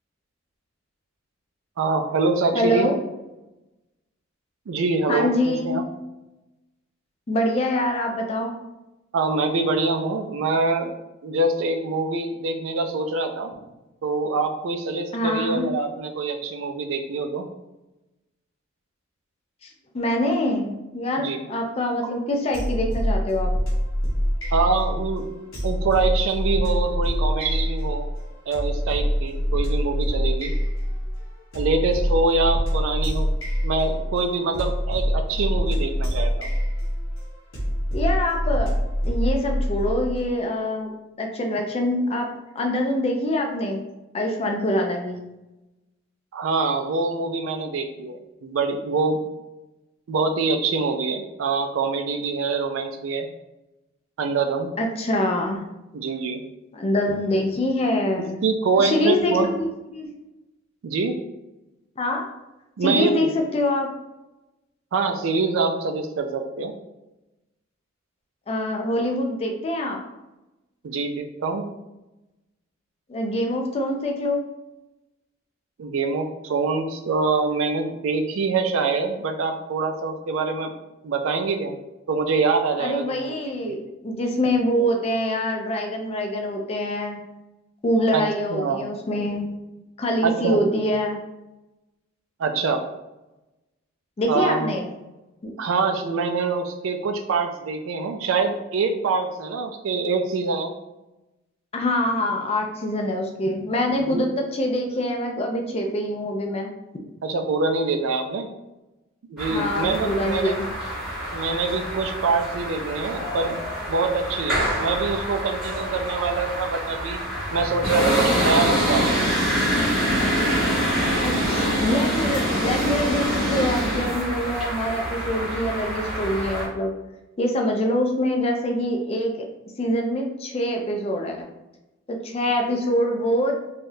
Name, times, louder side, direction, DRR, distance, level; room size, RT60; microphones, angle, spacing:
voice 1, 1.8-2.9 4.7-5.8 9.1-10.9 11.2-13.5 14.0-17.5 21.2-21.4 24.5-25.2 25.6-28.1 28.5-30.5 31.5-33.3 33.6-36.5 46.3-49.2 50.1-53.3 54.2-54.7 55.9-56.4 58.4-59.5 60.8-61.2 62.8-63.3 64.9-66.7 70.8-71.7 75.8-80.7 81.0-81.7 82.1-83.4 83.6-83.8 88.1-88.2 88.5-88.8 90.2-90.6 92.4-92.8 94.3-94.7 95.6-100.7 104.1-104.2 107.2-108.5 109.2-110.5 111.3-117.2 117.5-119.4, right 4 dB, 75° right, 6 dB, 0.4 m, -24 dB
voice 2, 2.5-3.0 5.1-5.8 7.3-8.5 15.1-15.7 19.9-23.5 37.9-38.8 39.1-40.9 41.2-42.3 42.6-43.8 44.1-45.2 54.8-55.6 56.7-58.4 58.8-59.5 59.9-60.1 62.0-62.3 62.8-63.9 68.5-70.0 73.1-74.4 82.8-87.2 87.8-89.5 90.0-91.2 94.2-94.9 95.4-95.5 101.7-106.7 109.5-110.7 121.2-126.9 127.4-129.5 129.8-131.5 132.1-133.6, left 1 dB, 30° left, 3 dB, 0.4 m, -24 dB
sound 1, 22.5-40.3, equal, 75° left, 1.3 m, -25 dB
sound 2, 109.4-126.7, equal, 5° right, 1.2 m, -25 dB
3.4 x 2.3 x 2.6 m, 0.99 s
head